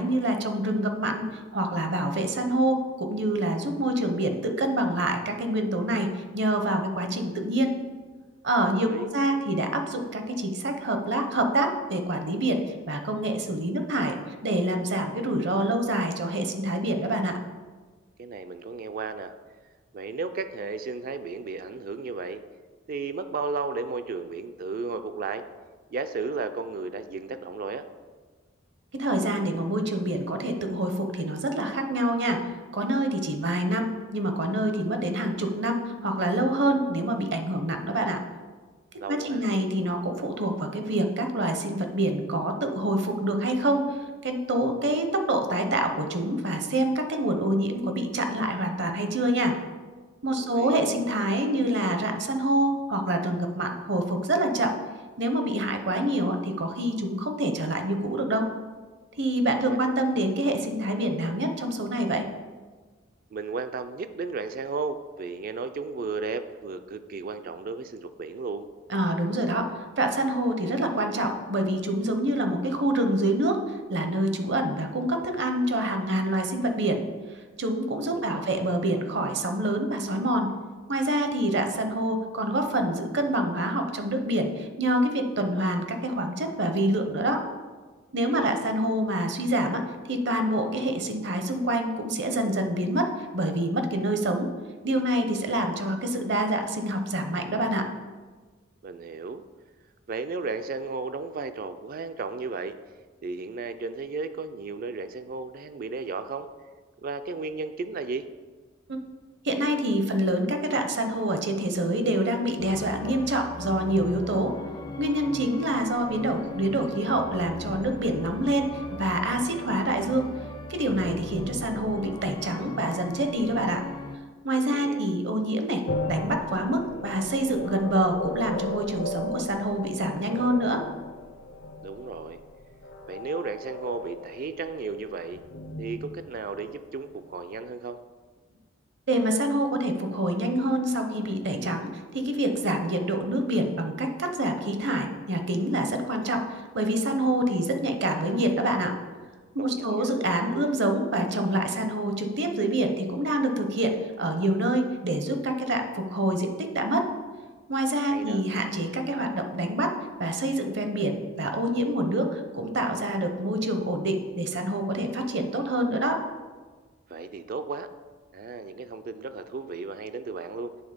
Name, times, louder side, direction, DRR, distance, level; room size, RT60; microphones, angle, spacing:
voice 1, 0.0-6.1 6.3-7.7 8.4-12.6 12.9-14.2 14.4-17.4 28.9-32.4 32.7-38.2 39.1-43.8 44.2-49.5 50.2-54.7 55.2-58.5 59.2-62.3 68.9-69.6 70.0-73.6 73.9-77.0 77.6-80.5 80.9-87.4 88.1-89.8 90.1-94.5 94.8-97.9 108.9-109.0 109.4-114.5 115.0-120.3 120.7-123.8 124.4-130.8 139.1-148.9 149.5-157.1 157.7-159.9 160.2-166.2, right 1 dB, 65° right, 6 dB, 0.8 m, -26 dB
voice 2, 18.2-19.3 19.9-22.4 22.9-25.4 25.9-27.8 39.0-39.5 50.4-50.8 59.5-60.0 63.3-68.7 78.1-78.4 88.2-88.6 98.8-99.5 100.1-102.8 103.2-106.5 107.0-108.2 116.3-116.5 124.6-125.1 131.8-132.4 133.1-135.4 135.8-138.0 149.6-150.1 158.1-158.4 167.1-167.9 168.3-170.7, right 4 dB, 50° right, 11 dB, 0.4 m, -34 dB
sound 1, 112.6-124.2, left 2 dB, 25° left, 0.4 m, -40 dB
sound 2, 125.9-137.3, left 2 dB, 70° left, 0.6 m, -36 dB
9.2 x 3.5 x 5.0 m, 1.4 s
head